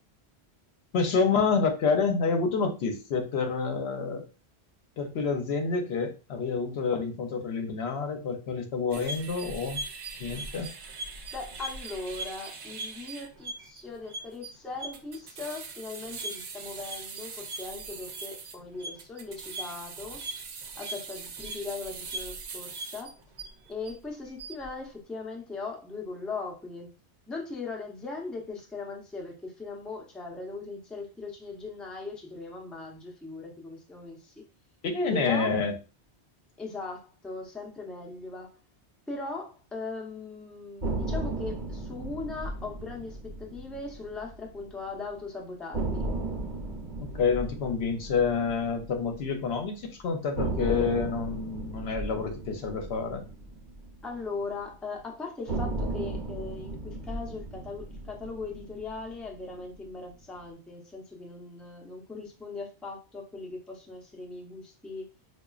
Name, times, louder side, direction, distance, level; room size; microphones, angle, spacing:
voice 1, 0.9-4.2 5.0-9.8 10.2-10.7 34.8-35.7 47.0-53.2, left 5 dB, 70° left, 0.8 m, -28 dB
sound 1, 8.9-23.9 24.3-24.7, right 3 dB, 75° right, 0.9 m, -40 dB
voice 2, 11.3-20.2 20.8-23.2 23.7-26.9 27.3-34.3 35.1-35.6 36.6-38.6 39.1-46.1 54.0-65.1, left 3 dB, ahead, 0.6 m, -39 dB
sound 2, 40.8-44.9 45.2-45.3 45.7-49.8 50.4-54.7 55.5-59.8, right 2 dB, 45° right, 1.0 m, -36 dB
4.7 x 2.4 x 2.3 m
omnidirectional pair, 1.1 m